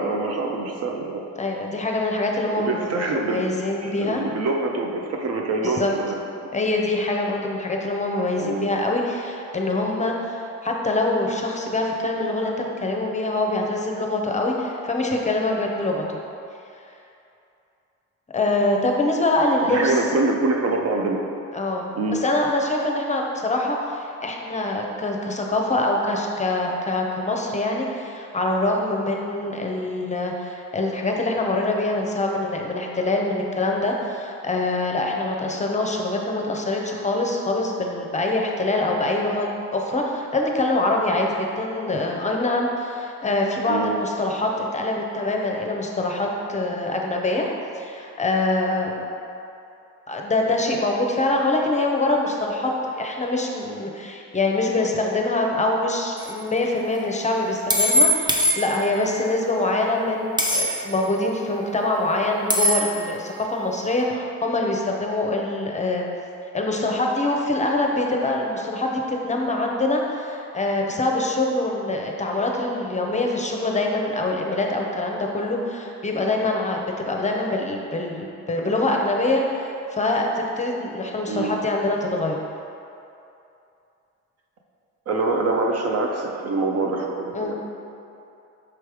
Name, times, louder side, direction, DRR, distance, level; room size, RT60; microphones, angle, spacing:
voice 1, 0.0-1.2 2.6-3.4 3.8-6.5 8.4-8.7 19.6-21.2 22.0-22.2 43.7-44.0 81.3-81.5 85.1-87.5, right 3 dB, 55° right, 1 dB, 0.7 m, -25 dB
voice 2, 1.4-2.9 3.1-4.2 5.6-5.9 6.5-16.2 18.3-20.0 21.5-21.9 22.1-47.5 47.8-49.0 50.1-66.1 66.5-82.4 87.3-87.5, left 2 dB, 25° left, 0 dB, 0.7 m, -24 dB
sound 1, 56.2-56.3 57.7-59.1 60.4-61.0 62.5-63.2, equal, 15° right, 0.7 m, -21 dB
6.0 x 3.2 x 4.8 m, 2.7 s
cardioid pair, 90°, 30 cm